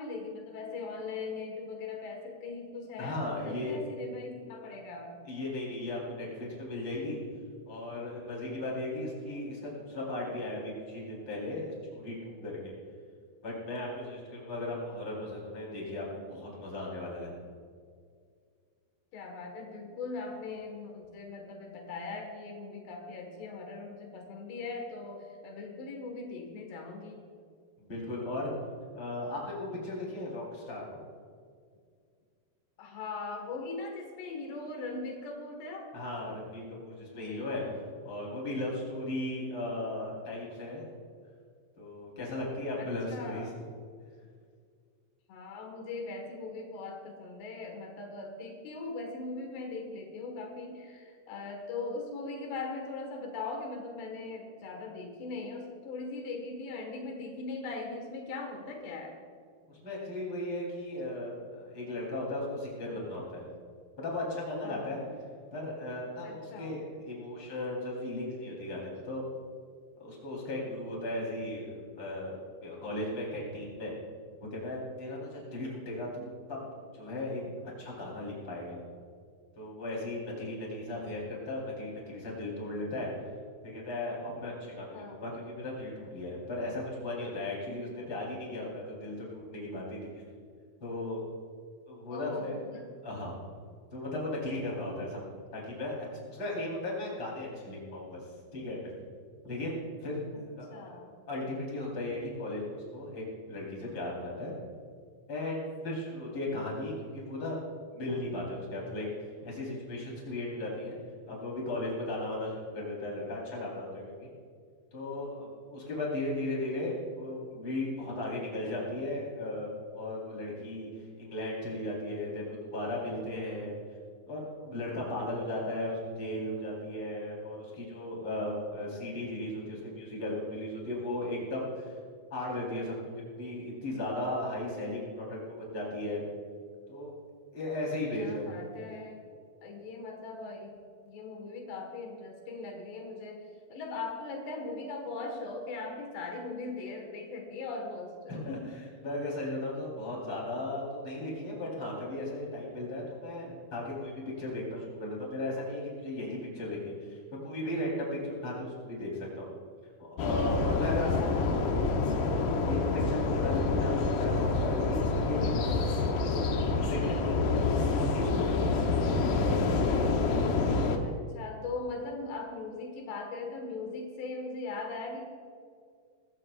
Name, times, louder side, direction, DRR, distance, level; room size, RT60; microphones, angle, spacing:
voice 1, 0.0-5.2 19.1-27.3 32.8-35.9 42.8-43.5 45.3-59.1 64.6-65.1 66.2-66.8 84.9-85.2 92.1-92.8 100.3-101.1 138.1-139.2 139.6-140.7 141.1-148.7 160.9-161.6 163.2-163.7 171.0-175.3, left 3 dB, 85° left, 2 dB, 3.8 m, -40 dB
voice 2, 3.0-3.8 5.3-7.2 7.7-12.7 13.4-17.4 27.8-28.5 28.9-31.0 35.9-37.6 38.0-40.9 41.8-43.6 59.7-63.5 64.0-65.0 65.5-69.2 70.0-73.9 74.4-76.7 76.9-77.4 77.8-78.8 79.6-83.1 83.6-90.2 90.8-91.2 91.9-92.5 93.0-93.4 93.9-95.2 95.5-98.2 98.5-98.8 99.4-100.2 100.6-100.9 101.3-104.5 105.3-107.6 107.9-109.1 109.4-111.0 111.3-114.3 114.9-120.9 121.2-123.8 124.3-131.9 132.3-132.9 133.4-136.2 136.9-137.1 137.5-138.5 148.3-159.5 160.0-161.6 162.1-167.1 167.8-168.7, left 1 dB, 30° left, -3 dB, 4.3 m, -36 dB
sound 1, 160.2-171.0, left 3 dB, 70° left, 2.2 m, -27 dB
23.0 x 14.5 x 2.5 m, 2.1 s
omnidirectional pair, 4.7 m